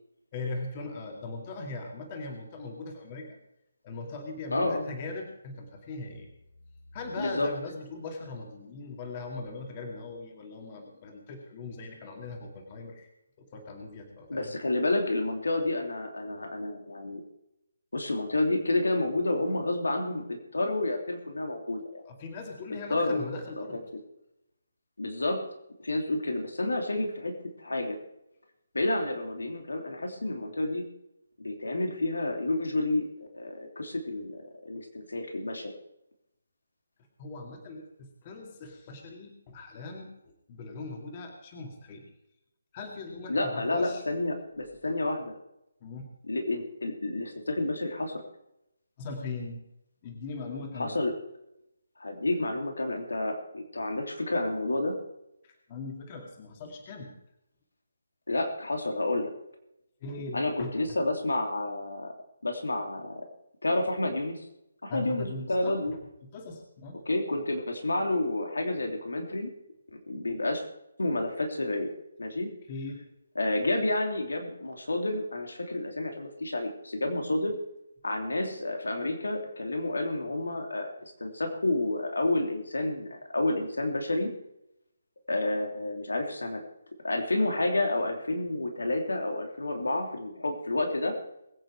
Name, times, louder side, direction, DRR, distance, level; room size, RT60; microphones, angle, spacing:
voice 1, 0.3-3.4 3.8-6.3 6.9-13.1 13.4-14.5 22.0-23.8 37.2-42.1 42.7-44.0 45.8-46.0 49.0-49.6 50.0-51.0 55.4-57.1 60.0-61.0 64.9-67.0 72.7-73.0, left 3 dB, 30° left, 2 dB, 2.4 m, -40 dB
voice 2, 4.5-4.8 7.2-7.5 14.3-17.2 17.9-22.0 22.9-23.3 23.7-23.8 25.0-25.4 25.8-28.0 28.7-30.8 31.4-33.1 33.3-35.7 43.3-45.4 46.3-48.2 50.8-51.1 52.0-55.0 58.3-59.3 60.3-62.1 62.4-63.2 63.6-64.3 64.8-65.9 67.0-69.5 70.1-70.6 71.0-71.9 72.2-72.5 73.3-77.5 78.0-80.9 81.2-84.3 85.3-86.6 87.0-91.1, left 2 dB, 85° left, 3 dB, 3.0 m, -30 dB
22.5 x 7.7 x 4.9 m, 0.84 s
figure-of-eight pair, 160°, 0 cm